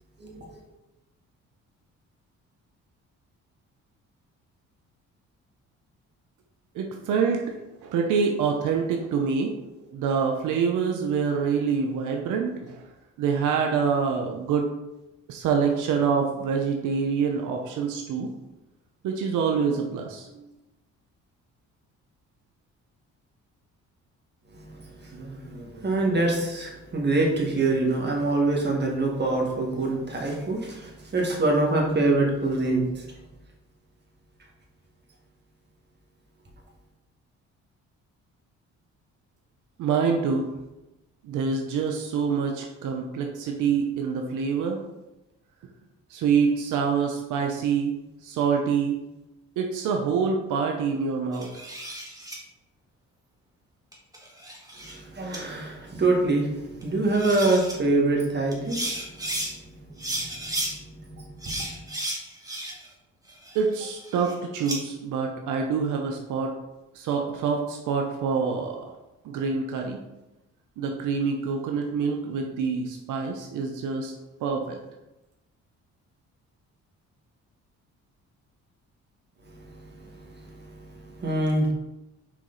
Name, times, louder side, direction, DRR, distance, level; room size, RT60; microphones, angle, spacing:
voice 1, 6.7-7.4 7.8-9.6 9.9-12.8 13.2-14.7 15.3-18.3 19.0-20.5 39.8-40.5 41.2-44.8 46.1-47.9 48.2-49.0 49.6-51.5 63.5-66.5 66.9-68.8 69.2-70.0 70.8-74.1 74.4-74.8, right 6 dB, 85° right, 2 dB, 0.8 m, -26 dB
voice 2, 24.5-33.1 54.8-59.0 59.3-59.4 60.1-61.8 79.4-81.7, right 2 dB, 35° right, 0 dB, 1.8 m, -26 dB
sound 1, 51.3-52.4 53.9-55.0 55.3-55.4 56.8-56.9 57.1-57.7 58.5-59.5 60.0-60.7 61.4-62.9 63.3-64.8, right 1 dB, 10° right, 1.7 m, -33 dB
5.8 x 4.7 x 4.0 m, 0.98 s
cardioid pair, 90°, 30 cm